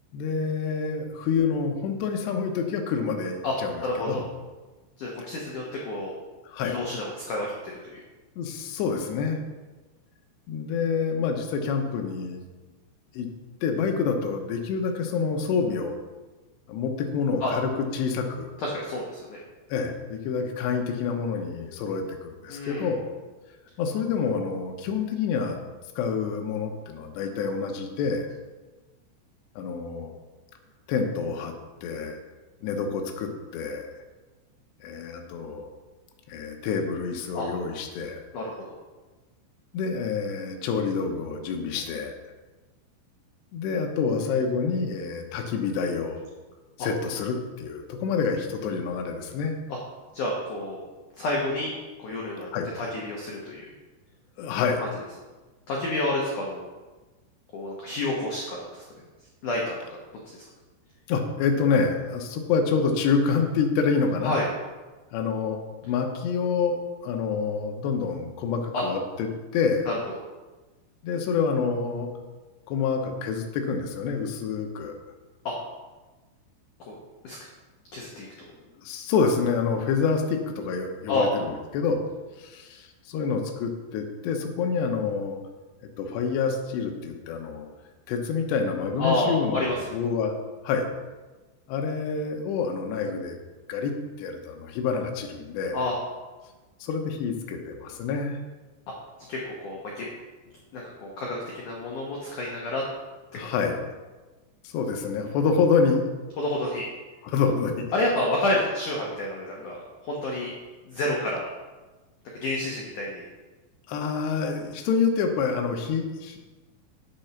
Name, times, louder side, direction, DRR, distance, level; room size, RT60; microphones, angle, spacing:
voice 1, 0.1-4.3 6.5-6.8 8.4-9.4 10.5-12.4 13.1-13.3 13.6-16.0 16.7-18.5 19.7-23.1 23.8-25.6 26.0-28.3 29.6-30.1 30.9-31.5 31.8-32.2 32.6-33.9 34.8-35.7 36.3-38.2 39.7-42.1 43.5-46.2 46.8-49.6 52.5-52.7 54.4-54.8 61.1-64.3 65.1-66.8 67.0-69.3 69.5-69.9 71.0-72.1 72.7-75.0 78.8-81.5 81.7-82.1 82.4-85.4 86.0-87.7 88.1-90.3 90.6-90.9 91.7-93.4 93.7-95.8 96.8-98.4 103.3-103.8 104.6-106.0 107.2-107.9 113.9-116.4, left 5 dB, 70° left, 3 dB, 2.9 m, -27 dB
voice 2, 3.8-4.2 5.0-6.1 6.7-8.0 17.4-17.5 18.6-19.4 22.5-22.9 37.3-37.5 38.3-38.7 46.8-46.9 49.7-49.8 50.1-50.8 51.2-51.7 52.0-53.6 54.8-55.0 55.7-56.7 57.5-58.8 59.4-60.0 60.3-60.4 64.2-64.5 68.7-68.9 69.9-70.0 75.4-75.5 76.8-77.0 77.2-77.4 77.9-78.5 81.1-81.3 89.0-89.9 95.7-96.0 98.9-99.0 99.3-100.1 100.7-102.8 103.3-103.5 105.3-105.4 106.4-106.8 107.9-110.5 110.9-111.5 112.3-113.2, left 1 dB, 85° left, -2 dB, 1.7 m, -29 dB
8.4 x 7.5 x 5.9 m, 1.2 s
omnidirectional pair, 5.7 m